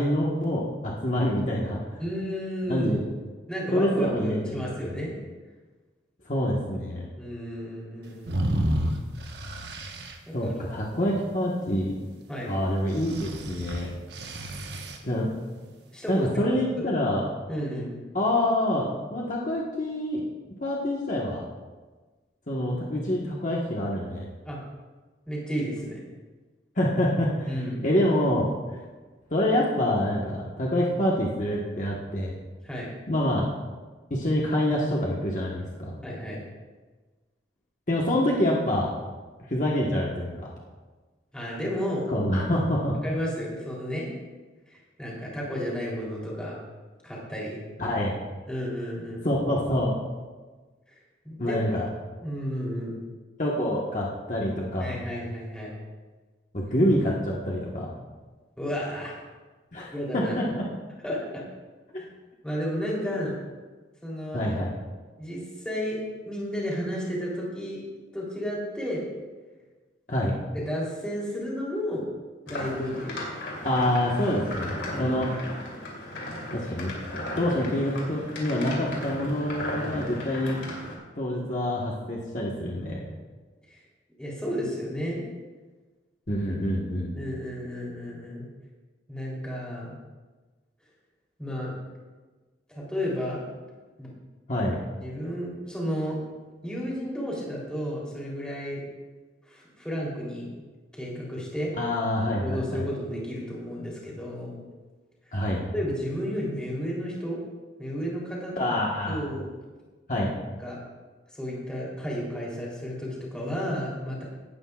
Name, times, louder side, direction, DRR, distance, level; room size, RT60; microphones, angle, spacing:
voice 1, 0.0-1.8 2.7-3.0 3.7-5.0 6.3-7.1 10.3-11.9 12.5-13.9 15.0-15.3 16.1-17.3 18.1-20.2 20.6-21.4 22.5-24.3 26.8-27.5 27.8-28.8 29.3-32.4 33.1-33.5 34.1-35.9 37.9-38.9 39.5-40.5 42.1-43.0 47.8-48.1 49.2-49.9 51.4-51.8 53.4-55.0 56.5-57.9 59.7-60.7 64.3-64.7 70.1-70.3 73.6-75.3 76.5-76.9 77.3-80.6 81.2-83.0 86.3-87.1 94.5-94.8 101.8-102.9 105.3-105.6 108.5-109.2 110.1-110.3, left 1 dB, 45° left, -4 dB, 1.4 m, -26 dB
voice 2, 2.0-3.0 3.5-5.1 7.2-8.4 10.2-10.5 12.3-12.5 15.9-16.3 17.5-18.0 24.4-24.6 25.3-26.0 27.5-27.8 32.6-32.9 36.0-36.5 41.3-42.1 43.0-44.1 44.7-46.6 47.0-47.6 48.5-49.3 51.2-51.8 52.2-53.0 54.8-55.7 58.6-59.1 59.9-60.5 61.0-61.4 62.0-62.1 62.4-63.3 64.0-64.5 65.2-66.0 66.2-67.8 68.1-69.0 70.5-72.1 72.5-73.4 74.9-75.2 79.7-80.5 83.7-83.8 84.2-85.2 87.1-88.5 89.1-89.9 91.4-91.7 92.7-93.4 94.0-94.1 95.0-96.2 96.6-98.8 99.5-100.5 100.9-101.7 102.4-104.6 105.7-107.4 107.8-108.5 109.1-109.5 110.6-110.8 111.3-114.2, equal, 5° left, -5 dB, 3.4 m, -32 dB
sound 1, 8.3-10.1 12.9-15.0, right 1 dB, 65° right, 1.1 m, -30 dB
sound 2, 72.5-81.0, left 1 dB, 80° left, 3.3 m, -36 dB
18.5 x 12.0 x 2.5 m, 1.3 s
head